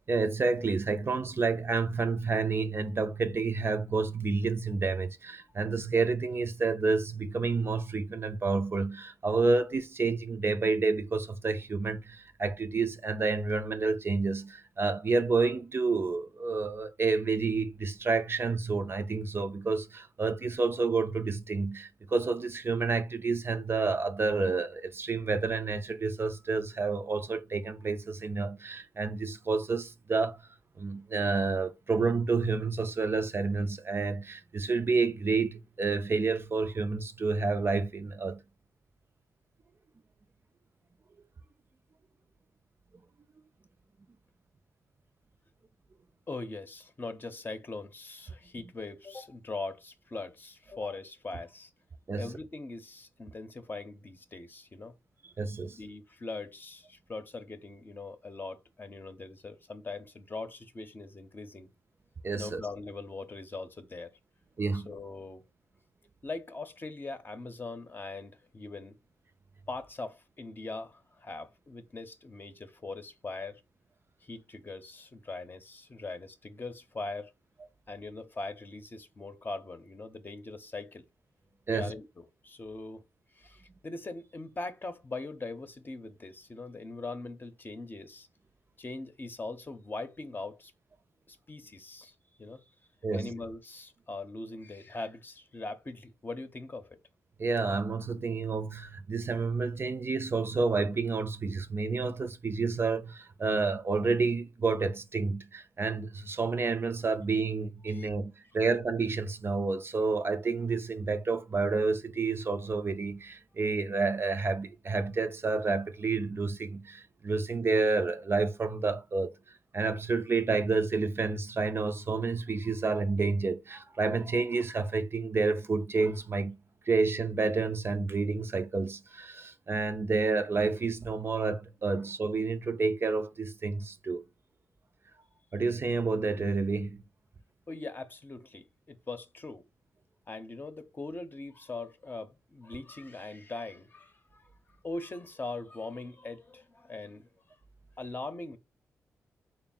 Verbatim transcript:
Yeah, exactly. Cyclones like Amphan, Fanny, and Taukete have caused billions in damage. And the scary thing is that this becoming more frequent and powerful. Our Earth is changing day by day because of the human activities and the environmental changes. Uh, we are going to uh, a very distraction zone, I think so, because Earth is also going to distinct because of these human activities and the other uh, extreme weather and natural disasters have also taken places in Earth, and this causes the um, uh, problem to humans as well as animals, and this will be a great uh, failure for humans to have life in earth. Oh, yes, not just cyclones, heat waves, droughts, floods, forest fires. Yes, Everything is intensifying these days, you know. yes, yes, The floods, floods are getting, you know, a lot, and, you know, there is a sometimes a drought situation is increasing. You yes, know, yes. ground level water is also there. Yeah, So, like Australia, Amazon, and even parts of India have witnessed major forest fire. Heat triggers dryness, dryness triggers fire, and, you know, fire releases more carbon. You know, the dangerous cycle we are yes, into. So there is an impact of biodiversity with this. You know, the environmental changes change is also wiping out sp- species. You know, yes. animals are losing their habits rapidly. What do you think of it? Yeah, I'm also thinking of this environmental change is also wiping out species. Many of the species are uh, already got extinct, and so many animals are being in uh, rare conditions now. So I think this impact of biodiversity is also very uh, uh, habi- habitats are rapidly losing losing their life from the earth. And absolutely, tigers, elephants, rhinos, so many species are endangered. Climate change is affecting their food chains, creation patterns and breeding cycles, and their life is no more at earth, so we need to take care of these things too. What do you say about that, Ravi? Oh, yeah, absolutely. It was true. And, you know, the coral reefs are uh, bleaching and dying. Oceans are warming at an alarming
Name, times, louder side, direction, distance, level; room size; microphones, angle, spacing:
voice 1, 0.1-30.5 30.8-38.4 52.1-52.3 55.2-55.8 62.2-62.6 64.6-64.9 81.7-81.9 93.0-93.3 97.4-119.3 119.7-126.6 126.9-134.2 135.5-137.0, right 4 dB, 40° right, 0.4 m, -29 dB
voice 2, 46.3-51.7 52.2-54.9 55.7-61.7 62.4-64.2 64.7-65.4 66.2-69.0 69.7-73.6 74.2-77.3 77.9-81.0 81.7-83.0 83.3-88.3 88.8-90.7 91.3-92.7 93.1-97.0 107.9-108.1 108.6-108.7 137.7-139.7 140.3-144.5 144.8-147.3 148.0-148.6, left 3 dB, 35° left, 0.7 m, -41 dB
3.5 x 2.0 x 3.9 m
cardioid pair, 60°, 6 cm